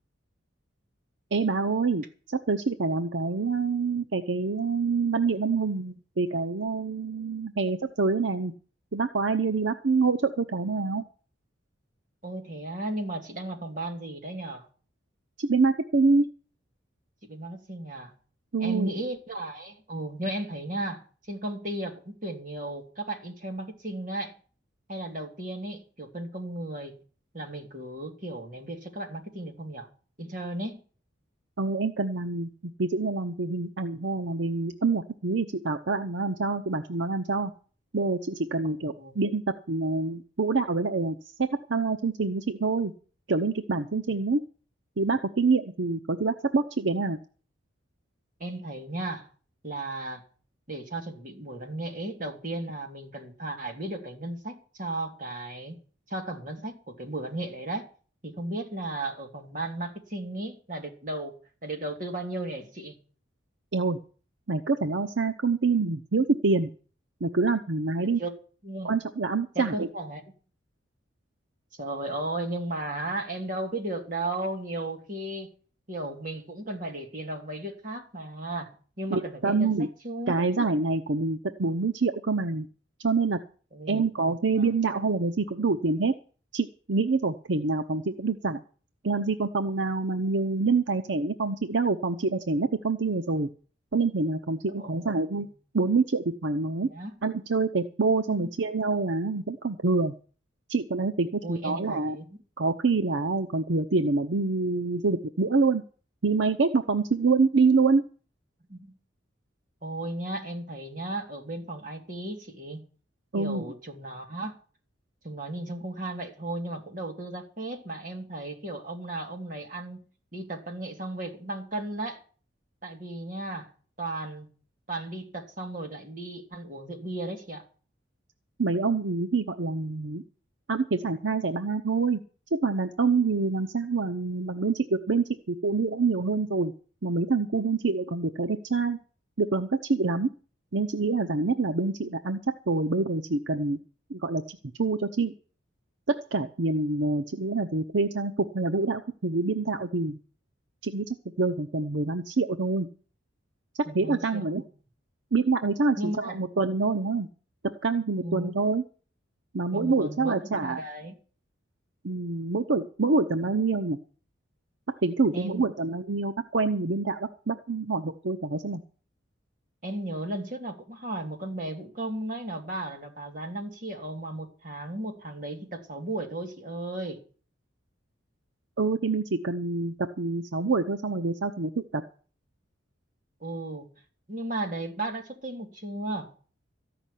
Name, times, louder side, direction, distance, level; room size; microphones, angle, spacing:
voice 1, 1.3-8.5 8.9-11.0 15.4-16.2 18.5-18.9 31.6-37.5 37.9-42.9 43.3-44.4 45.0-47.2 63.7-64.0 64.5-66.7 67.2-68.2 68.8-69.9 79.1-79.9 80.3-82.7 83.0-83.4 83.9-86.1 86.5-88.6 89.0-93.5 93.9-95.5 95.7-96.9 97.2-100.1 100.7-102.2 102.6-105.8 106.2-108.0 113.3-113.7 128.6-130.2 130.7-132.2 132.6-136.7 137.0-139.0 139.4-140.3 140.7-142.4 142.7-143.8 144.1-145.3 146.3-150.2 150.8-151.1 151.4-152.9 153.7-154.6 155.3-157.3 157.8-158.8 159.5-160.8 162.0-164.0 165.0-168.8 178.8-182.0, right 3 dB, 75° right, 0.8 m, -26 dB
voice 2, 12.2-14.7 17.3-18.1 18.6-24.3 24.9-27.0 27.3-29.9 30.2-30.8 38.6-39.2 48.4-49.3 49.6-50.2 50.7-55.8 56.1-57.9 58.2-61.3 61.6-63.0 68.0-68.3 68.6-68.9 69.5-70.2 71.8-75.5 75.9-78.7 79.0-80.4 83.7-84.0 84.5-84.7 94.8-95.5 96.8-97.2 98.3-98.5 101.4-102.4 108.7-108.9 109.8-112.8 113.3-114.6 115.2-120.0 120.3-122.2 122.8-123.7 124.0-124.5 124.9-127.6 153.9-154.4 156.0-156.4 158.2-158.5 159.7-161.1 165.3-165.6 169.8-177.2 183.4-183.9 184.3-186.3, right 2 dB, 45° right, 2.7 m, -35 dB
14.0 x 6.0 x 10.0 m
head